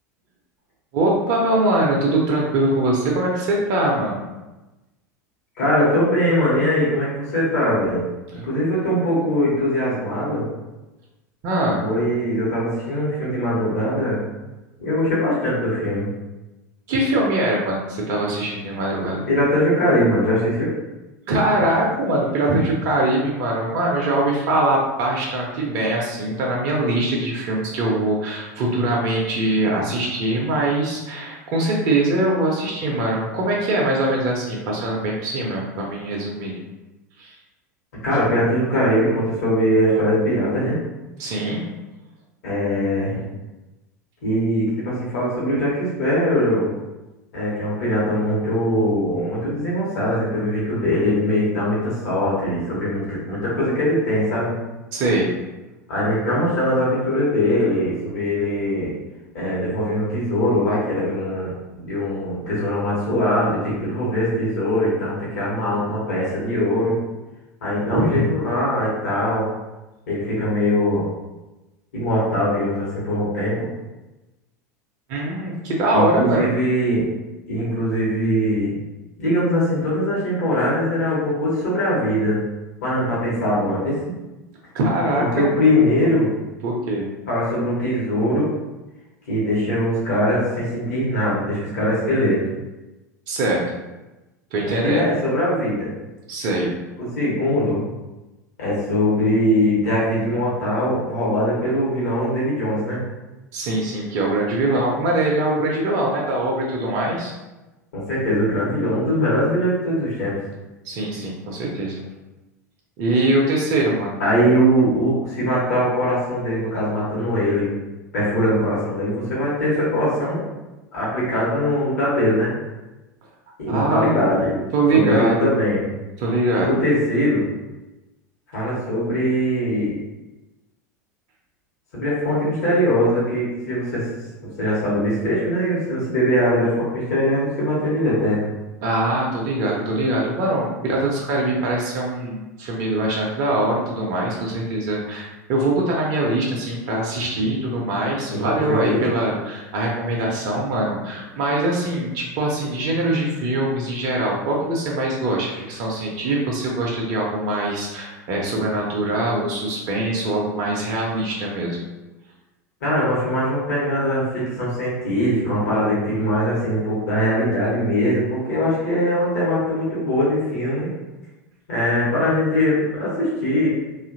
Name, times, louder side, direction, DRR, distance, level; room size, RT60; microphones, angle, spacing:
voice 1, 0.9-4.2 11.4-11.8 16.9-19.2 21.3-36.5 37.2-37.3 41.2-41.6 54.9-55.3 67.9-68.0 75.1-76.5 84.7-85.5 86.6-87.1 93.3-93.7 94.5-95.1 96.3-96.7 103.5-107.3 110.8-112.0 113.0-114.2 123.7-124.5 124.7-125.5 126.2-126.7 138.8-161.8, right 1 dB, 45° right, -2 dB, 0.5 m, -22 dB
voice 2, 5.6-8.0 8.3-10.5 11.8-14.2 14.8-16.1 19.3-20.7 38.0-40.8 42.4-43.2 44.2-46.7 47.3-54.5 55.9-58.9 59.3-67.0 67.6-69.5 70.1-71.1 71.9-73.7 75.9-77.0 77.5-78.8 79.2-82.4 82.8-84.0 85.2-86.3 87.3-88.5 89.3-92.4 94.6-95.9 97.0-97.9 98.6-103.1 107.9-110.4 114.2-117.7 118.1-120.4 120.9-122.5 123.6-124.6 124.9-125.8 126.6-127.4 128.5-130.0 131.9-134.1 134.4-138.5 148.3-149.0 162.8-170.9 171.7-173.7, equal, 65° left, -7 dB, 1.0 m, -21 dB
2.7 x 2.4 x 2.5 m, 1.1 s
figure-of-eight pair, 80°, 9 cm